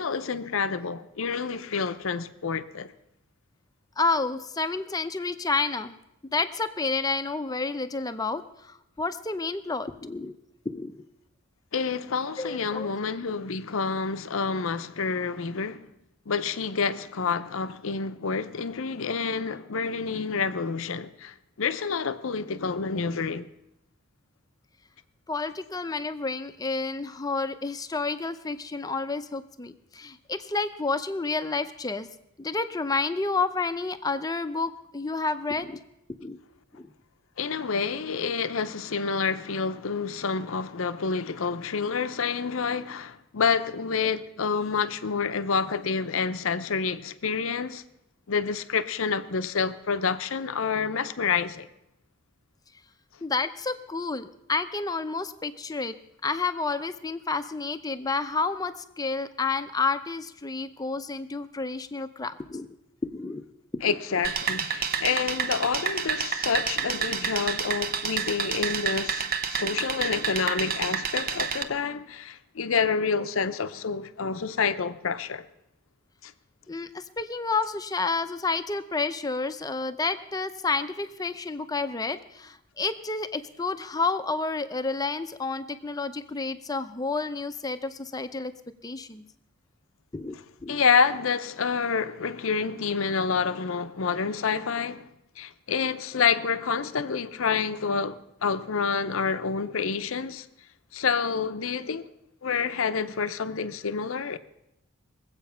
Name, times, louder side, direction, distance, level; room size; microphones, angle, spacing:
voice 1, 0.0-2.9 11.7-15.9 16.3-23.5 37.4-47.8 48.3-51.7 63.8-75.5 76.2-76.3 90.7-95.1 95.4-100.5 100.9-102.1 102.4-104.4, left 5 dB, 70° left, 0.6 m, -28 dB
voice 2, 4.0-5.9 6.3-10.3 10.6-11.0 12.4-12.9 25.3-32.1 32.4-35.8 36.2-36.4 36.8-36.9 38.2-38.3 53.2-56.0 56.2-62.7 63.0-63.4 63.8-64.0 76.7-88.5 88.8-89.2 90.1-90.4 90.6-90.8, left 3 dB, 15° left, 0.6 m, -30 dB
sound 1, 64.2-71.6, right 7 dB, 45° right, 0.7 m, -29 dB
21.5 x 8.2 x 5.6 m
head